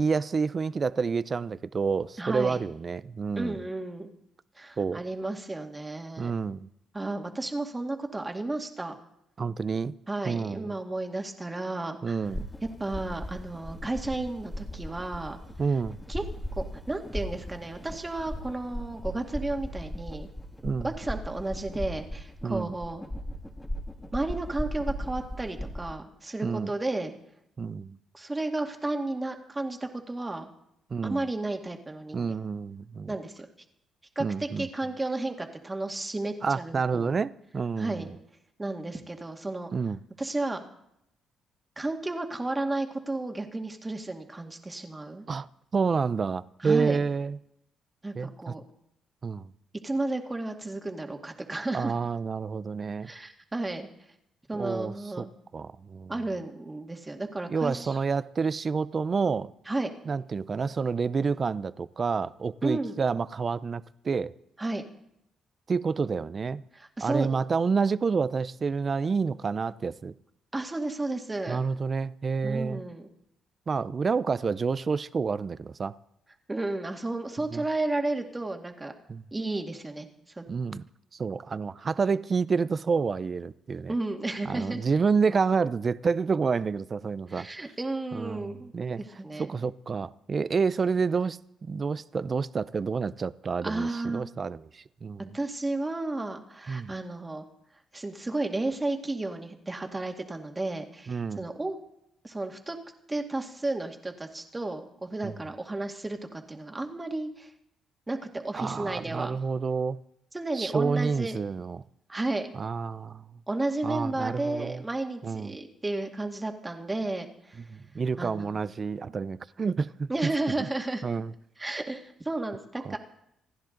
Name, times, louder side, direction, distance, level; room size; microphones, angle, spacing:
voice 1, 0.0-3.6 4.8-5.0 6.2-6.7 9.4-9.9 10.2-10.8 12.0-12.5 15.6-16.0 20.6-20.9 22.4-22.7 26.4-26.7 27.6-28.0 30.9-31.3 32.1-33.1 34.2-34.7 36.4-38.0 39.7-40.0 45.3-45.5 45.7-47.4 48.2-48.5 49.2-49.5 51.7-53.1 54.5-55.3 55.5-56.1 57.5-59.5 60.1-64.3 65.7-66.6 67.0-70.1 71.5-72.8 73.7-75.9 77.5-77.6 79.1-79.2 80.5-80.8 81.2-83.9 84.5-87.5 88.1-89.0 89.4-95.3 96.7-96.9 101.1-101.4 105.2-105.4 108.5-110.0 110.5-111.8 112.6-113.2 113.8-114.8 115.2-115.6 117.7-120.3 120.6-120.7 121.0-121.3 122.9-123.0, right 5 dB, 40° right, 0.6 m, -29 dB
voice 2, 2.2-2.6 3.4-4.1 4.6-6.3 6.9-9.0 10.1-12.2 12.8-15.4 16.1-16.2 16.6-20.3 20.8-23.0 24.1-27.1 28.1-30.5 31.0-32.3 33.1-33.5 34.2-37.1 37.8-38.1 38.6-39.7 40.2-40.6 41.8-45.3 46.6-47.0 48.0-48.6 49.8-51.9 53.0-53.9 54.5-55.3 56.1-58.0 59.7-59.9 62.6-63.0 64.6-64.8 66.7-67.3 70.5-71.6 72.4-73.1 76.5-78.9 79.3-80.1 80.4-80.5 83.9-84.8 87.3-88.7 89.0-89.5 93.6-94.2 95.3-97.5 97.9-101.8 102.2-102.8 103.1-107.5 108.1-109.4 110.3-111.4 112.1-112.5 113.5-117.6 118.2-118.6 120.1-121.0 121.6-123.0, right 2 dB, 20° right, 2.1 m, -33 dB
sound 1, 12.2-25.9, equal, 10° left, 1.9 m, -37 dB
28.0 x 10.5 x 3.9 m
cardioid pair, 90°, 0 cm